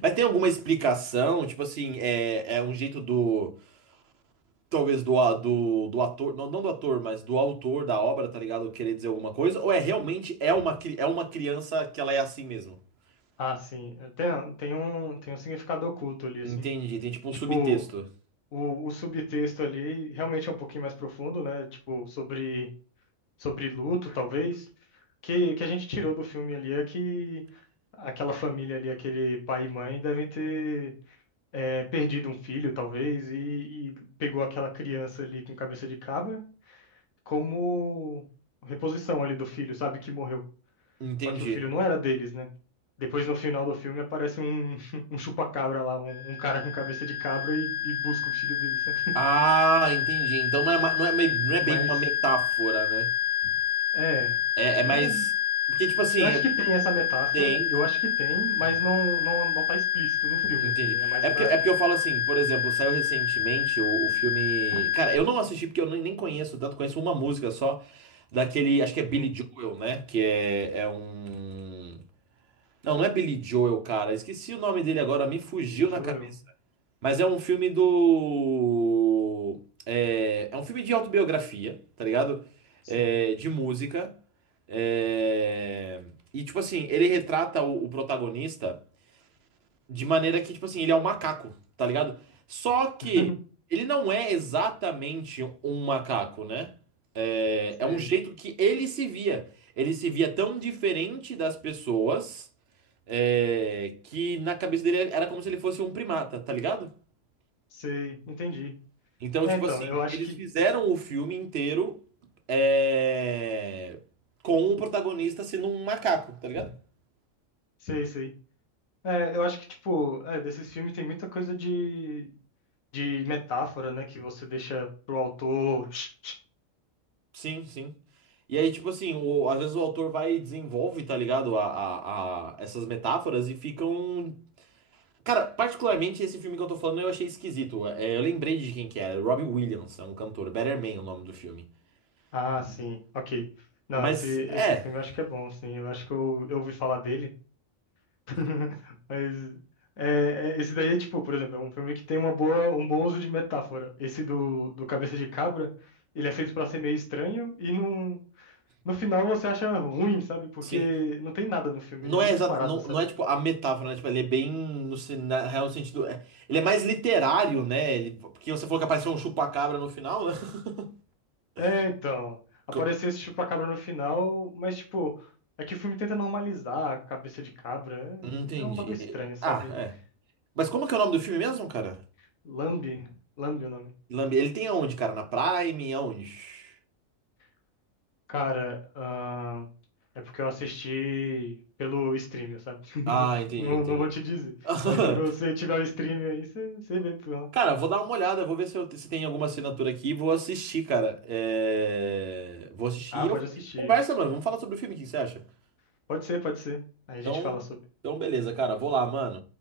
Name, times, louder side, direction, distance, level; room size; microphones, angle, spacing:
voice 1, 0.0-3.5 4.7-12.7 16.4-18.0 41.0-41.6 49.1-53.1 54.6-55.3 55.7-56.4 57.3-57.7 60.6-72.0 72.8-76.3 77.0-79.6 79.9-82.4 82.9-84.1 84.7-88.8 89.9-91.5 91.8-92.2 92.5-93.3 93.7-96.7 97.1-99.5 99.8-102.5 103.1-106.9 109.2-112.0 112.5-114.0 114.4-116.7 127.3-127.9 128.5-134.3 135.3-141.6 143.3-143.4 144.0-144.2 144.5-144.8 160.6-160.8 162.0-170.9 172.7-172.8 178.2-179.1 179.4-179.9 180.6-182.0 184.1-186.7 193.1-194.1 194.6-195.2 197.5-203.4 203.8-205.4 207.2-207.6 208.0-209.4, right 5 dB, 55° right, 1.1 m, -28 dB
voice 2, 13.4-16.7 17.5-17.8 18.5-22.7 23.4-24.7 25.2-27.4 28.0-30.9 31.5-36.4 36.7-36.9 37.3-38.2 38.6-40.4 41.3-42.5 43.0-49.1 51.6-51.9 53.9-54.4 54.8-55.2 56.2-61.5 69.2-69.3 75.7-76.3 83.0-83.1 93.2-93.3 97.8-98.1 107.7-108.7 109.4-110.4 117.8-118.3 119.0-119.6 119.8-122.3 122.9-126.3 142.3-143.0 143.3-143.4 143.9-147.3 148.3-149.6 150.0-155.7 156.1-158.5 158.8-162.7 171.6-172.4 172.8-175.3 175.7-179.7 182.4-183.1 183.4-183.9 188.3-189.7 190.3-193.3 193.6-194.5 194.8-197.5 203.1-203.9 206.1-206.8 207.1-207.7, left 2 dB, 85° left, 1.6 m, -30 dB
sound 1, 46.1-65.2, left 11 dB, 55° left, 0.5 m, -27 dB
4.8 x 4.7 x 5.5 m
omnidirectional pair, 1.4 m